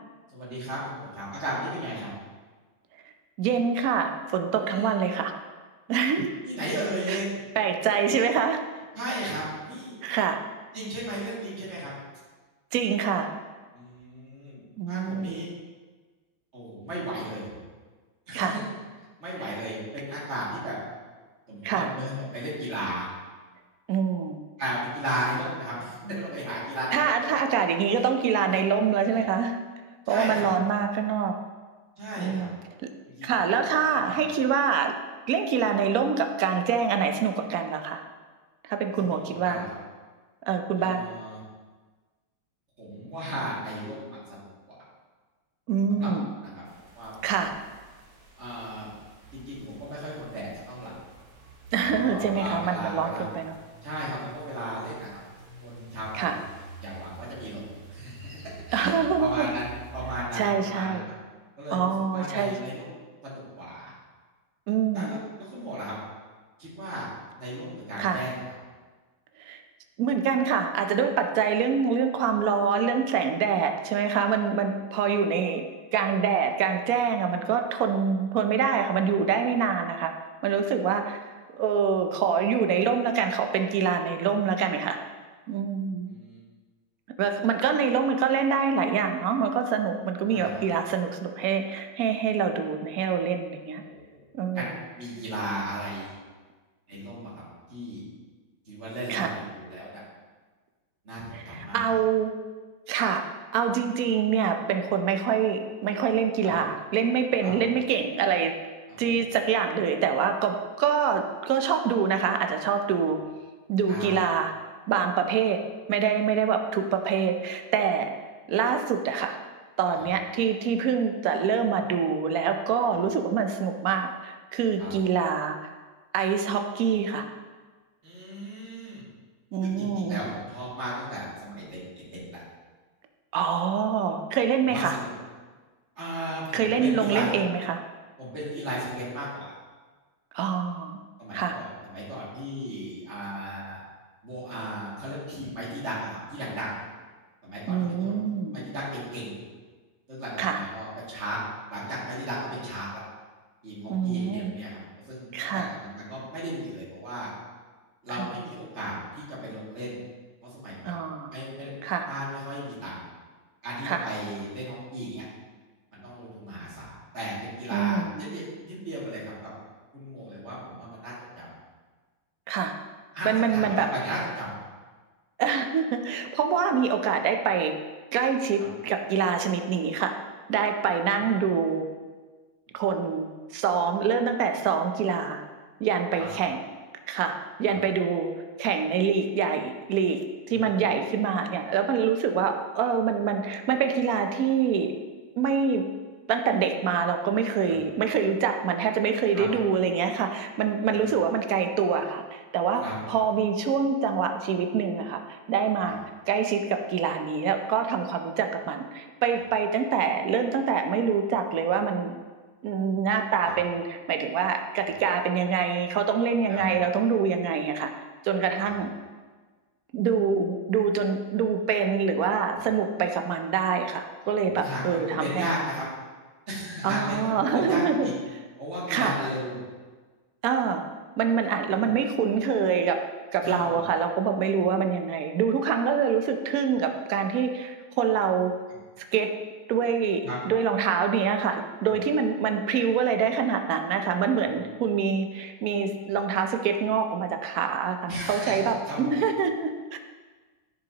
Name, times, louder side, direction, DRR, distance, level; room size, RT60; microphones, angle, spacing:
voice 1, 0.3-2.1 4.7-4.9 6.4-7.4 8.9-10.0 10.7-11.9 13.7-15.5 16.5-17.5 18.3-18.6 19.2-20.8 21.5-23.1 24.6-27.3 29.1-29.2 30.0-30.5 32.0-32.5 33.0-34.3 39.0-39.7 40.8-41.4 42.8-44.8 45.9-46.1 46.4-46.6 46.9-47.1 47.4-47.5 48.4-48.9 49.3-50.9 51.9-53.2 53.8-55.2 55.6-56.4 56.8-61.2 61.6-62.9 63.2-63.9 64.9-65.9 66.6-67.1 67.4-68.4 86.0-86.4 90.3-90.6 93.8-94.2 94.5-96.1 96.9-97.4 97.7-98.0 98.7-100.0 101.0-101.8 107.4-107.5 108.9-109.2 113.9-114.1 120.0-120.1 124.8-124.9 128.0-129.0 129.6-132.4 134.6-135.1 136.0-137.3 138.2-139.5 141.2-143.8 144.2-146.8 147.4-149.5 150.1-151.4 151.7-153.0 153.6-154.8 155.1-157.3 158.0-160.0 160.4-161.0 161.3-161.7 162.1-163.0 163.6-165.2 165.9-169.5 169.9-171.5 173.1-174.5 178.6-178.7 186.2-186.3 190.5-191.0 199.3-199.5 200.8-201.2 202.8-203.1 205.8-206.0 213.4-213.5 216.5-216.6 218.6-218.7 224.4-225.8 226.5-228.2 228.6-229.6 231.8-231.9 233.4-233.8 240.2-240.4 244.4-244.7 248.1-249.2, right 1 dB, 35° right, -8 dB, 2.5 m, -35 dB
voice 2, 3.4-5.3 5.9-6.3 7.1-7.2 7.6-8.6 10.0-10.4 12.7-13.3 14.8-15.4 18.3-18.5 19.4-19.5 21.6-21.9 23.9-24.4 26.9-29.6 30.1-31.3 32.2-32.6 33.2-34.9 35.3-38.0 38.6-39.6 40.5-41.1 45.7-46.3 47.2-47.5 51.7-53.5 56.1-56.4 58.7-59.5 60.3-61.0 61.7-62.5 64.7-65.2 68.0-68.2 69.4-69.6 70.0-75.6 75.9-80.1 80.4-81.3 81.5-85.0 85.5-86.1 87.2-93.8 94.3-94.7 99.1-99.3 101.3-102.3 102.9-103.2 103.5-108.5 109.0-113.2 113.7-114.5 114.9-115.6 115.9-118.1 118.5-119.4 119.8-125.6 126.1-127.3 129.5-130.2 133.3-135.0 136.5-137.8 140.3-141.0 141.3-141.6 147.7-148.6 150.4-150.6 153.9-154.5 155.3-155.7 158.1-158.3 160.8-161.3 161.8-162.1 163.8-164.1 167.7-168.1 172.5-172.7 173.2-173.9 175.4-177.7 178.1-180.1 180.5-181.9 182.7-185.4 185.8-186.6 187.1-188.3 188.6-194.9 195.4-195.8 196.3-206.0 206.3-212.2 212.6-217.9 218.2-218.9 219.9-225.5 226.8-228.1 228.9-229.1 230.4-230.8 231.2-233.0 233.3-238.5 239.1-239.3 239.7-248.0 248.3-250.0, right 7 dB, 85° right, 6 dB, 0.7 m, -25 dB
sound 1, 46.6-60.1, right 3 dB, 70° right, 2.1 m, -47 dB
10.5 x 6.9 x 2.8 m, 1.4 s
omnidirectional pair, 2.3 m